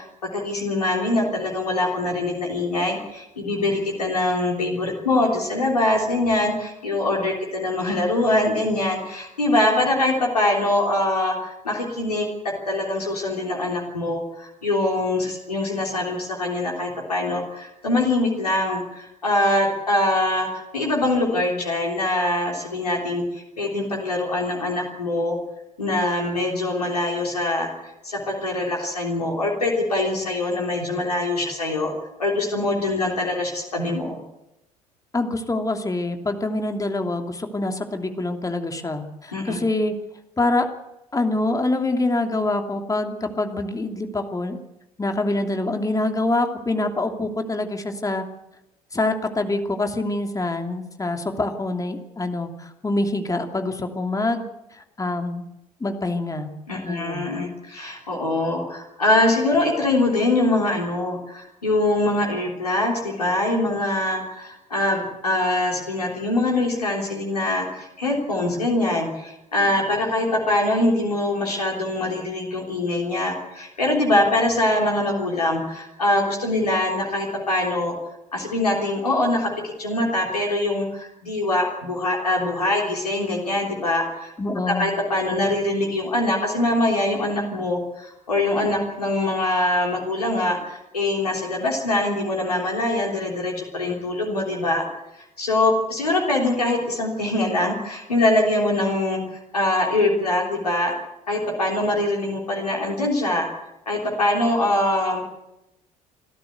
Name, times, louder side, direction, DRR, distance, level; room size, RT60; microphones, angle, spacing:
voice 1, 0.0-25.4 25.8-31.9 32.2-34.1 39.3-39.6 56.7-78.0 78.3-84.3 84.7-94.8 95.1-100.9 101.3-103.5 103.8-105.2, left 2 dB, 85° left, 0 dB, 3.5 m, -23 dB
voice 2, 35.1-39.9 40.4-40.7 41.1-44.6 45.0-48.2 48.9-54.5 54.7-55.4 55.8-56.5 56.8-57.2 84.4-84.9, left 2 dB, 20° left, 5 dB, 2.9 m, -25 dB
28.0 x 13.0 x 8.1 m, 0.88 s
figure-of-eight pair, 60°, 19 cm